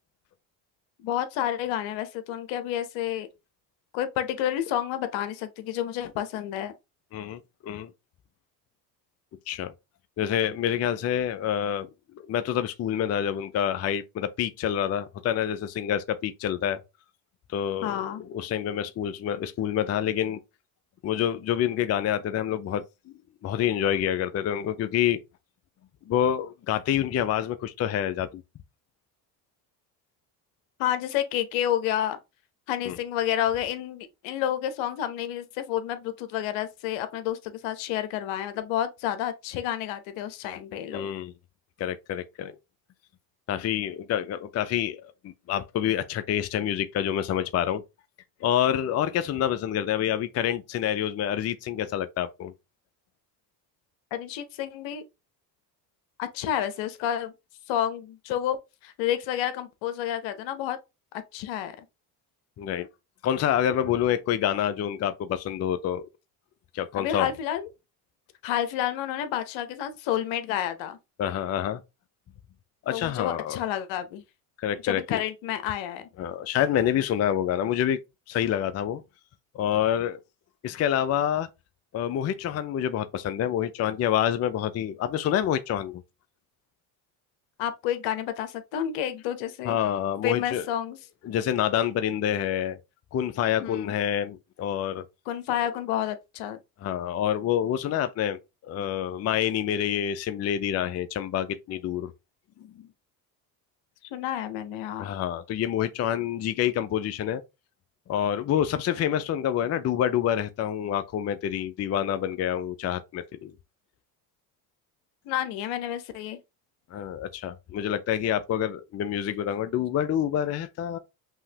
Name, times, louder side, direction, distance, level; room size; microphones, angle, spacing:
voice 1, 1.0-3.3 3.9-6.7 17.8-18.2 30.8-32.2 32.7-41.0 54.1-55.0 56.2-57.3 57.7-58.6 58.8-60.8 61.3-61.8 66.9-67.7 68.4-71.0 72.9-74.2 74.8-76.1 87.6-89.8 90.2-91.0 93.6-93.9 95.3-96.6 104.1-105.1 115.3-116.4, left 11 dB, 70° left, 0.9 m, -30 dB
voice 2, 7.1-7.9 9.5-9.7 10.2-11.9 12.2-16.8 17.5-20.4 21.0-22.8 23.4-25.2 26.1-28.4 32.9-33.0 40.9-41.3 41.8-42.5 43.5-47.8 48.4-52.5 62.6-62.9 63.2-66.1 66.7-67.3 71.2-71.8 72.9-73.6 74.6-75.2 76.2-78.0 78.3-79.0 79.5-80.2 80.6-81.5 81.9-86.0 89.6-90.7 91.2-92.8 93.1-95.0 96.8-102.1 102.6-102.7 105.0-107.4 108.1-113.5 116.9-121.0, left 10 dB, 35° left, 0.5 m, -27 dB
5.6 x 2.9 x 2.8 m
supercardioid pair, 80°, 48 cm